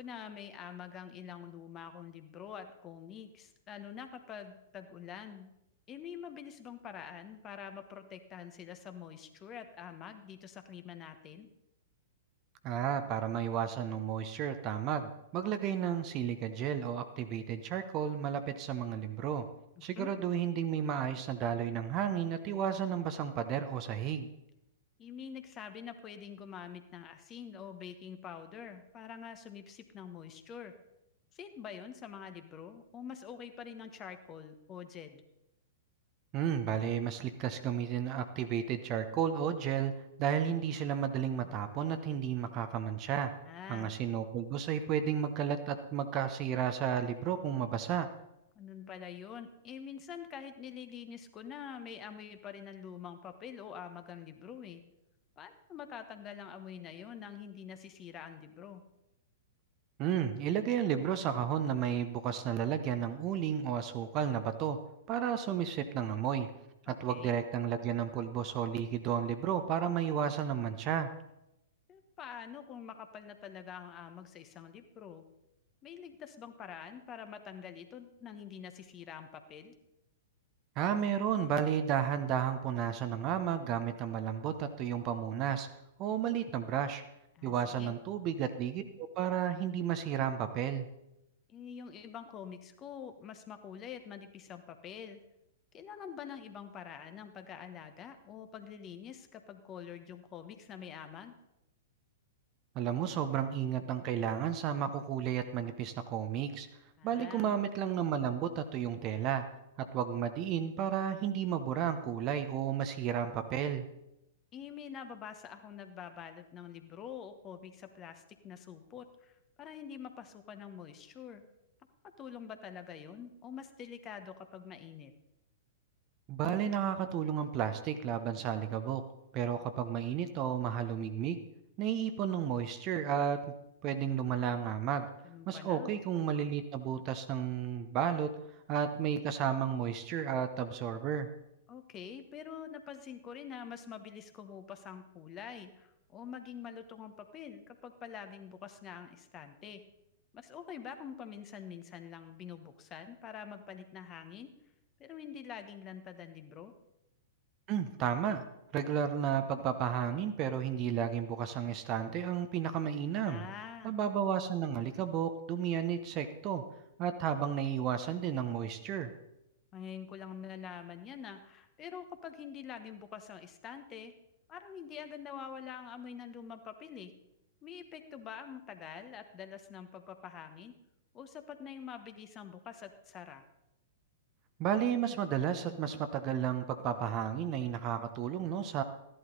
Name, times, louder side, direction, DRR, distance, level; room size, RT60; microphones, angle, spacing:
voice 1, 0.0-5.5 5.9-11.5 19.8-20.1 25.0-30.7 31.3-35.2 43.4-43.9 48.5-54.8 55.4-58.8 66.9-67.4 71.9-75.2 75.8-79.7 87.4-87.9 91.5-95.2 95.7-101.3 107.0-107.5 114.5-121.4 122.2-125.1 135.2-135.9 141.7-149.8 150.3-154.5 155.0-156.7 163.2-164.0 169.7-174.1 174.5-177.1 177.6-180.7 181.1-183.4, left 8 dB, 25° left, 8 dB, 1.1 m, -46 dB
voice 2, 12.6-19.4 19.8-24.3 36.3-39.9 40.2-43.3 43.7-48.1 60.0-64.8 65.1-66.5 66.9-71.1 80.8-85.7 86.0-87.0 87.4-90.9 102.7-106.7 107.0-109.4 109.8-113.8 126.3-129.0 129.3-131.4 131.8-133.4 133.8-135.1 135.5-138.3 138.7-141.3 157.7-158.4 158.7-163.5 163.8-166.6 167.0-169.1 184.6-188.8, right 9 dB, 35° right, 9 dB, 0.9 m, -33 dB
14.0 x 11.0 x 4.0 m, 0.86 s
figure-of-eight pair, 105°, 0 cm